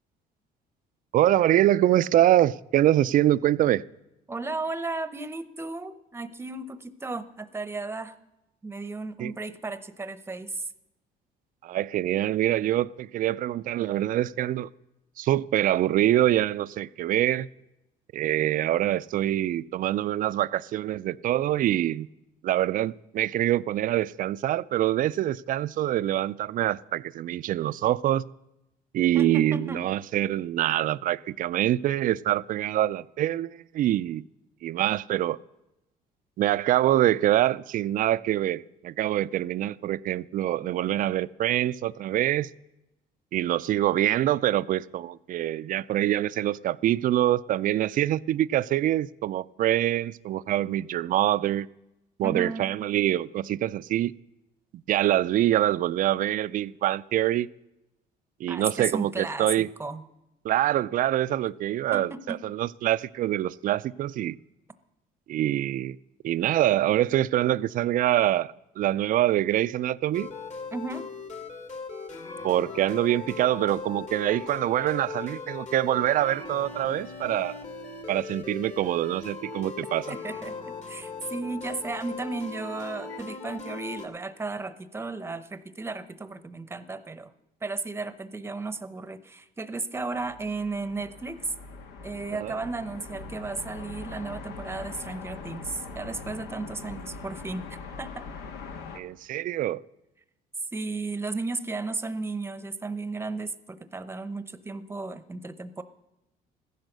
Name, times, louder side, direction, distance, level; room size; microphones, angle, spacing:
voice 1, 1.1-3.8 9.2-9.3 11.6-14.7 15.2-17.5 18.1-22.1 22.4-28.2 28.9-34.2 34.6-35.4 36.4-42.5 43.3-51.7 52.2-54.1 54.9-57.5 58.4-59.7 60.4-64.4 65.3-66.0 66.2-70.3 72.4-77.6 78.1-80.2 92.4-92.5 98.9-99.8, right 13 dB, 55° right, 0.4 m, -25 dB
voice 2, 4.3-8.2 8.6-10.7 29.1-29.8 52.2-52.7 58.5-60.0 61.9-62.0 62.3-62.4 70.7-71.1 80.1-80.6 80.9-87.3 87.6-91.5 92.0-97.7 98.0-98.3 100.7-105.8, right 3 dB, 15° right, 0.8 m, -34 dB
sound 1, 70.1-84.1, left 4 dB, 45° left, 2.0 m, -39 dB
sound 2, 70.2-75.8 76.1-83.2, left 3 dB, 25° left, 0.8 m, -50 dB
sound 3, 90.0-99.0, left 4 dB, 85° left, 1.5 m, -42 dB
14.5 x 10.5 x 6.6 m
cardioid pair, 110°, 17 cm